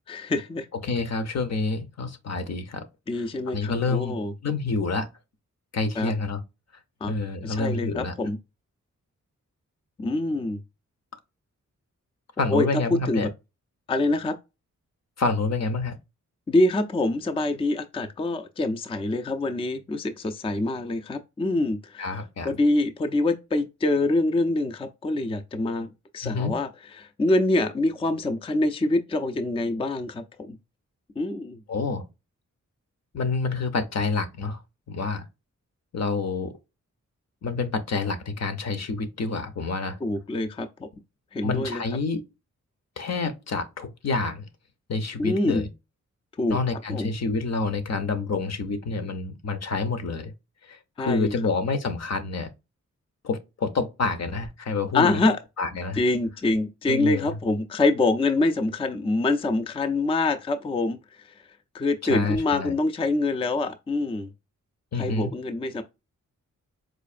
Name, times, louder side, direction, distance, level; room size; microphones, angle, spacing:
voice 1, 0.1-0.7 3.1-4.3 6.0-6.1 7.0-7.1 7.4-8.4 10.0-10.6 12.5-13.3 13.9-14.4 16.5-26.7 27.0-30.6 31.2-31.6 40.0-40.9 41.3-41.8 45.2-45.6 46.4-46.6 46.9-47.1 51.0-51.3 54.9-55.4 56.0-61.0 61.2-61.3 61.7-64.3 65.0-65.8, left 2 dB, 20° left, 0.3 m, -25 dB
voice 2, 0.8-2.8 3.2-4.2 4.4-5.1 5.7-6.4 7.1-8.1 12.4-13.3 15.2-16.0 22.0-22.5 26.2-26.5 31.7-32.1 33.1-34.6 34.9-35.2 35.9-36.5 37.4-40.0 41.4-42.2 43.0-44.5 44.9-45.7 46.5-50.3 50.7-52.5 53.2-55.1 55.6-56.0 56.9-57.3 62.0-62.8 64.9-65.3, left 3 dB, 60° left, 0.7 m, -28 dB
4.6 x 2.5 x 2.4 m
wide cardioid pair, 140°, 30 cm